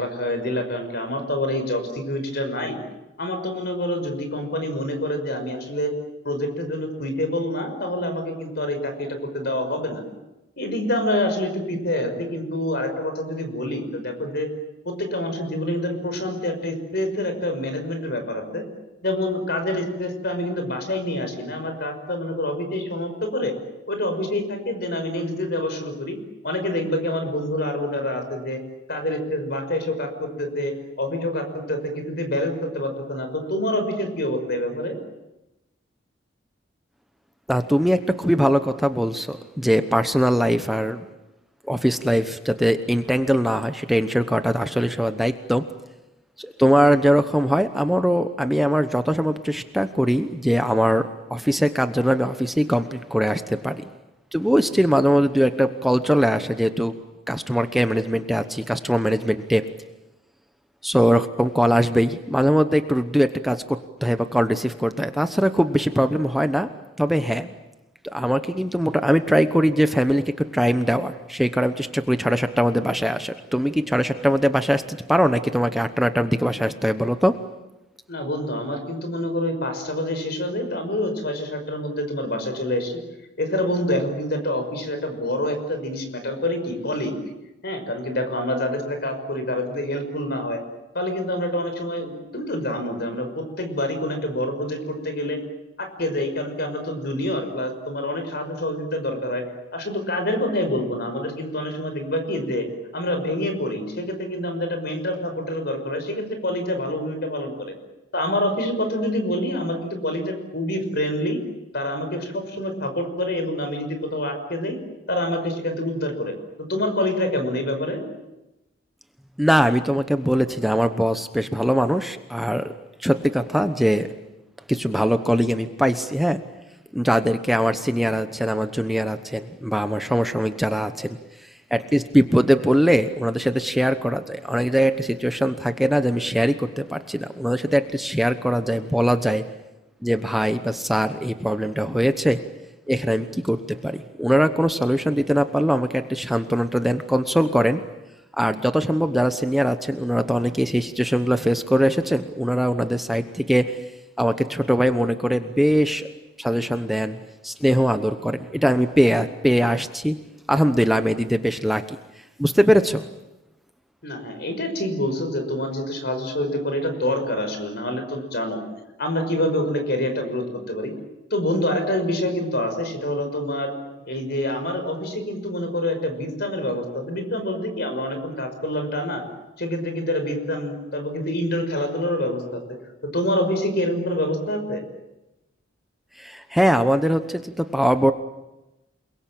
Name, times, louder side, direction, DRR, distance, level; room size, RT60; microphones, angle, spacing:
voice 1, 0.0-2.8 3.2-5.9 6.2-10.0 10.6-14.5 14.9-18.6 19.0-23.5 23.9-26.2 26.4-28.6 28.9-35.0 78.1-83.0 83.4-87.1 87.6-90.6 90.9-95.4 95.8-99.4 99.7-102.7 102.9-107.7 108.1-111.4 111.7-114.8 115.1-116.3 116.6-118.0 164.0-168.6 169.0-170.9 171.3-173.7 174.1-179.2 179.6-182.6 183.0-184.8, left 1 dB, 60° left, 7 dB, 5.8 m, -26 dB
voice 2, 37.5-41.1 41.7-45.6 46.4-53.9 54.3-56.9 57.3-59.7 60.8-66.7 67.0-67.5 68.1-77.3 119.4-122.7 123.0-124.1 124.7-126.4 126.9-131.2 131.7-139.5 140.0-142.4 142.9-147.9 148.4-153.8 154.2-156.1 156.4-157.2 157.4-160.2 160.5-161.9 162.4-163.0 186.2-188.1, equal, ahead, 9 dB, 1.0 m, -21 dB
29.0 x 22.0 x 8.9 m, 0.96 s
head